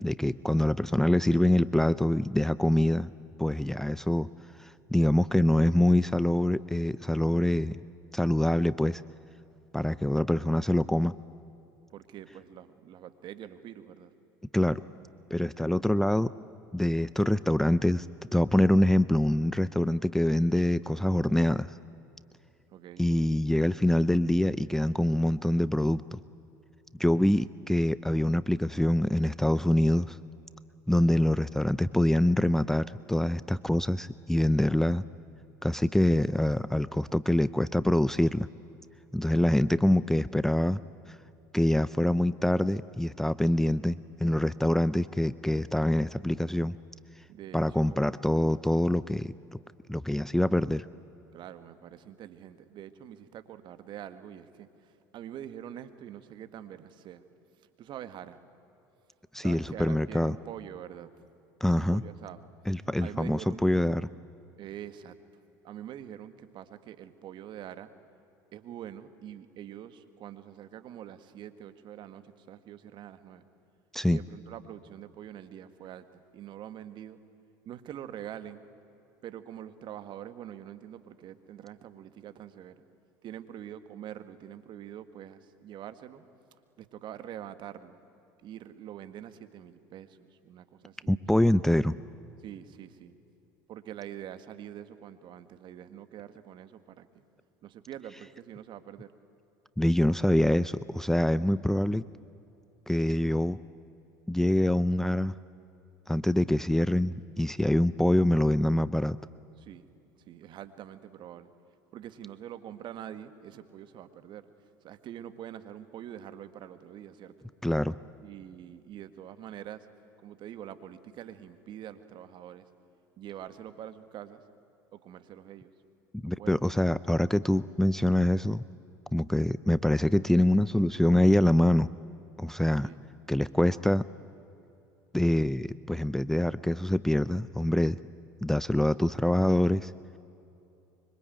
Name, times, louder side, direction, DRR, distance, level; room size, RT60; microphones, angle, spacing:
voice 1, 0.0-3.1 3.4-4.3 4.6-7.8 8.1-9.0 9.7-11.1 14.5-14.8 15.3-16.3 16.7-18.1 18.3-21.7 23.0-26.2 27.0-30.2 30.9-35.1 35.6-38.5 39.1-40.8 41.5-46.8 47.5-49.3 49.9-50.8 59.3-60.4 61.6-62.0 62.7-64.1 73.9-74.2 91.1-92.0 99.8-102.0 102.9-103.6 104.3-105.3 106.1-109.2 117.6-118.0 126.1-128.6 129.1-131.9 132.4-132.9 133.3-134.0 135.1-138.0 138.4-139.9, left 1 dB, 5° left, 17 dB, 0.6 m, -25 dB
voice 2, 11.9-14.1 22.7-23.1 47.3-48.2 51.3-57.3 57.8-58.4 59.4-61.1 61.7-62.5 63.0-63.6 64.6-65.2 65.6-67.9 68.5-73.5 74.0-77.2 77.6-78.6 79.2-82.7 83.2-86.2 86.8-88.0 88.4-91.5 92.4-93.2 93.7-97.2 97.6-99.1 109.6-109.9 110.2-111.5 111.9-114.5 114.8-117.3 118.2-119.9 120.2-122.7 123.2-124.4 124.9-125.7 126.2-126.6 132.8-133.0, right 10 dB, 50° right, 11 dB, 1.8 m, -45 dB
25.0 x 25.0 x 9.4 m, 2.8 s
hypercardioid pair, 80°, 10 cm